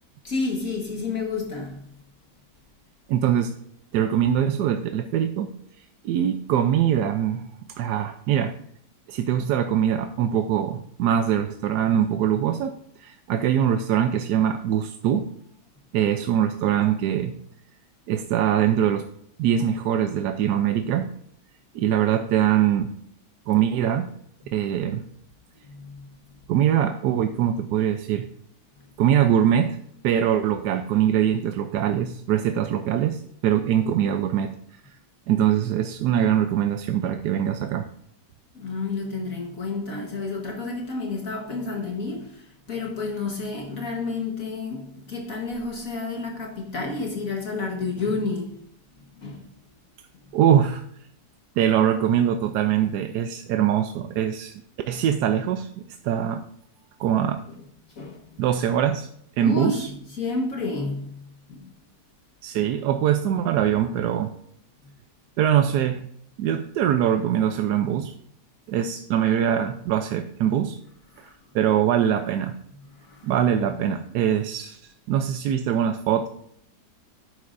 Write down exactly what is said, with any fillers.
Sí, sí, sí, sí me gusta. Entonces, te recomiendo eso del teleférico. Y comida. Ah, mira, si te gusta la comida un poco más de restaurante, un poco lujosa, aquí hay un restaurante que se llama Gustú. Es un restaurante que está dentro de los diez mejores de Latinoamérica. Y la verdad te dan comida. eh, comida, uy, ¿cómo te podría decir? Comida gourmet, pero local, con ingredientes locales, recetas locales, pero en comida gourmet. Entonces es una gran recomendación para que vengas acá. Ay, lo tendré en cuenta. ¿Sabes? Otra cosa que también estaba pensando en ir, pero pues no sé realmente qué tan lejos sea de la capital y es ir al Salar de Uyuni. Uf, te lo recomiendo totalmente, es hermoso. Es, es sí está lejos, está como a doce horas en Uy, bus, siempre. sí, o puedes tomar avión, pero, pero no sé, yo te lo recomiendo hacerlo en bus. Es, la mayoría lo hace en bus, pero vale la pena, vale la pena. Es, no sé si viste algunas fotos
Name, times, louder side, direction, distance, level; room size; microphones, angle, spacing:
voice 1, 0.2-1.8 25.7-26.1 38.5-42.3 42.7-48.6 49.2-49.5 58.0-58.2 59.4-61.2 61.5-61.7 71.2-71.3 73.1-73.3 73.9-74.0, left 3 dB, 55° left, 1.6 m, -30 dB
voice 2, 3.1-3.5 3.9-5.5 6.0-7.5 7.7-8.5 9.1-12.7 13.0-15.3 15.9-17.4 18.1-19.1 19.4-21.1 21.7-22.9 23.5-24.1 24.5-25.0 26.5-28.3 29.0-29.8 30.0-34.9 35.3-37.8 50.3-50.8 51.6-54.5 54.9-56.4 57.0-57.4 58.4-59.1 59.4-59.9 62.4-64.3 65.4-66.1 66.4-68.1 68.7-70.8 71.2-72.5 73.2-76.3, right 10 dB, 75° right, 1.1 m, -23 dB
11.5 x 9.4 x 2.5 m
omnidirectional pair, 1.8 m